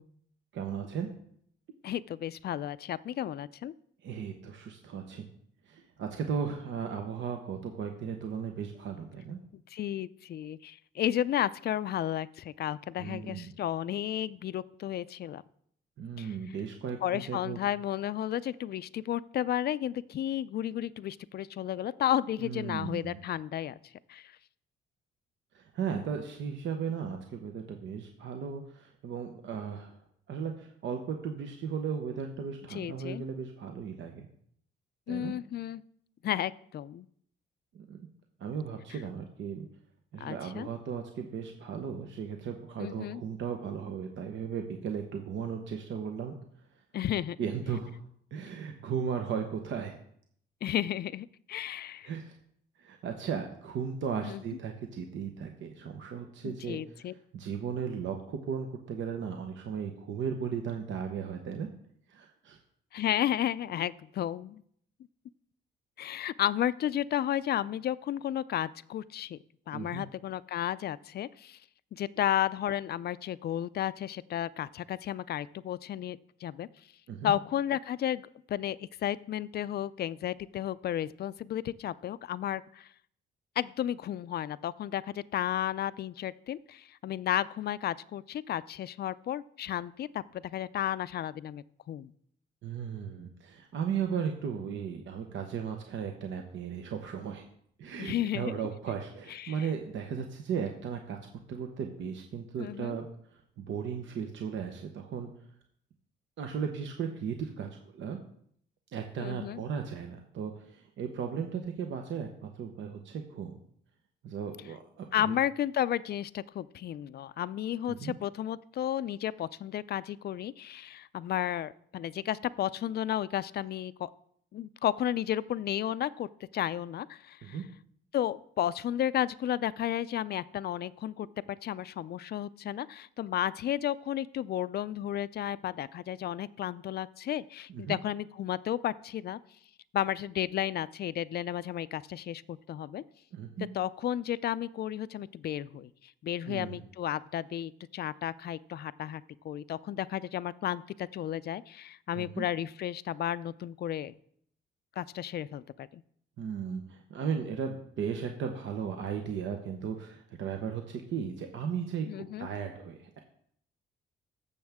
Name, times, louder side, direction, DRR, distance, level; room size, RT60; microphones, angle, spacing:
voice 1, 0.5-1.1 4.0-5.3 5.7-9.4 13.0-13.5 16.0-17.6 22.4-23.1 25.5-29.9 30.3-34.3 35.1-35.3 37.7-38.1 38.4-39.7 40.1-46.3 47.4-47.9 48.3-50.0 52.0-52.3 52.8-56.8 57.3-61.7 62.1-62.6 69.7-70.0 77.1-77.3 92.6-97.4 97.8-101.2 101.5-103.1 103.6-105.3 106.4-108.2 108.9-113.5 114.2-115.3 117.9-118.1 127.4-127.6 137.7-138.0 143.3-143.7 146.5-146.8 152.1-152.4 156.4-162.1 162.4-163.2, right 7 dB, 70° right, 4 dB, 1.0 m, -36 dB
voice 2, 1.8-3.7 9.5-15.4 16.2-16.6 17.0-23.8 24.1-24.3 32.7-33.2 35.1-35.8 36.2-37.1 38.9-39.0 40.2-40.7 42.8-43.2 46.9-47.4 50.6-52.1 54.2-54.4 56.4-57.1 62.9-64.6 66.0-69.4 69.7-71.6 71.9-76.7 77.2-82.9 83.6-92.1 98.0-98.5 99.3-99.7 102.6-103.0 109.2-109.6 115.1-124.1 124.5-126.3 126.5-127.6 128.1-139.4 139.9-143.0 143.7-154.1 155.0-156.0 162.1-162.5, left 11 dB, 55° left, 18 dB, 0.4 m, -33 dB
14.0 x 6.9 x 3.6 m, 0.66 s
cardioid pair, 90°, 20 cm